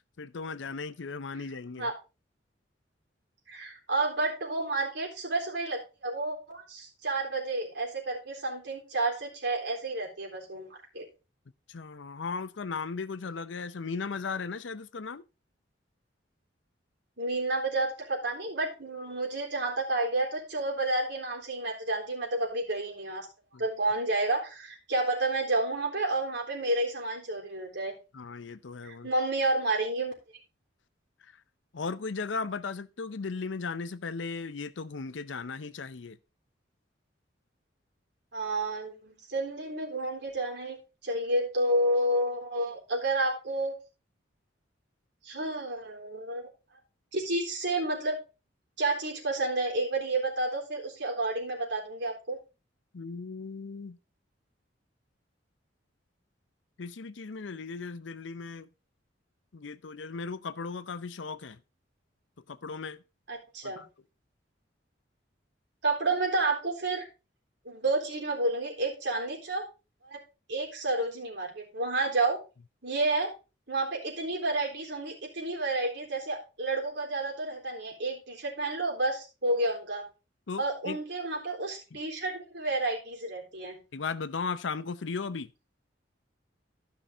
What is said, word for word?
फिर तो वहां जाना ही क्यों है, मान ही जाएंगे। हाँ। और बट वो मार्केट सुबह सुबह ही लगती है, वो चार बजे ऐसे करके समथिंग, चार से छह ऐसे ही रहती है बस वो मार्केट। अच्छा। हाँ, उसका नाम भी कुछ अलग है ऐसा, मीना बाजार है ना शायद उसका नाम। मीना बाजार तो पता नहीं, बट मुझे जहां तक आइडिया है तो चोर बाजार के नाम से ही मैं तो जानती हूँ। मैं तो कभी गई नहीं हूँ आज तक, तो कौन जाएगा। क्या पता मैं जाऊं वहां पे और वहां पे मेरा ही सामान चोरी हो जाए। हाँ ये तो है वहाँ। मम्मी और मारेंगी मुझे। और कोई जगह आप बता सकते हो कि दिल्ली में जाने से पहले ये तो घूम के जाना ही चाहिए। हाँ, दिल्ली में घूम के जाना ही चाहिए तो अगर आपको, हाँ, किस चीज से मतलब क्या चीज पसंद है एक बार ये बता दो, फिर उसके अकॉर्डिंग मैं बता दूंगी आपको। हम्म, किसी भी चीज में ले लीजिए, जैसे दिल्ली में ये तो, जैसे मेरे को कपड़ों का काफी शौक है, तो कपड़ों में अच्छा। बता दो। कपड़ों में तो आपको फिर दो चीज मैं बोलूंगी, एक चांदनी चौक और एक सरोजनी मार्केट, वहां जाओ। ये है, वहां पे इतनी वैरायटीज होंगी, इतनी वैरायटीज, जैसे लड़कों का ज्यादा तो रहता नहीं है, एक टी शर्ट पहन लो बस हो गया उनका। तो और एक उनके वहां पे उस टी शर्ट में भी वैरायटीज रहती है। एक बात बताओ, आप शाम को फ्री हो अभी?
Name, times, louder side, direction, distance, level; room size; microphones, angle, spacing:
voice 1, 0.2-1.9 11.7-15.2 28.1-29.1 31.7-36.2 52.9-54.0 56.8-58.7 59.5-61.6 62.5-63.0 63.6-63.9 80.5-81.0 83.9-85.5, left 4 dB, 80° left, 0.6 m, -36 dB
voice 2, 3.5-11.1 17.2-23.3 23.6-28.0 28.8-30.1 38.3-40.8 41.0-43.7 45.2-46.5 47.1-48.2 48.8-52.4 63.3-63.9 65.8-67.1 67.6-69.6 70.0-70.2 70.5-72.4 72.8-73.3 73.7-80.0 80.6-83.8, right 2 dB, 65° right, 3.7 m, -30 dB
13.5 x 5.8 x 3.7 m
head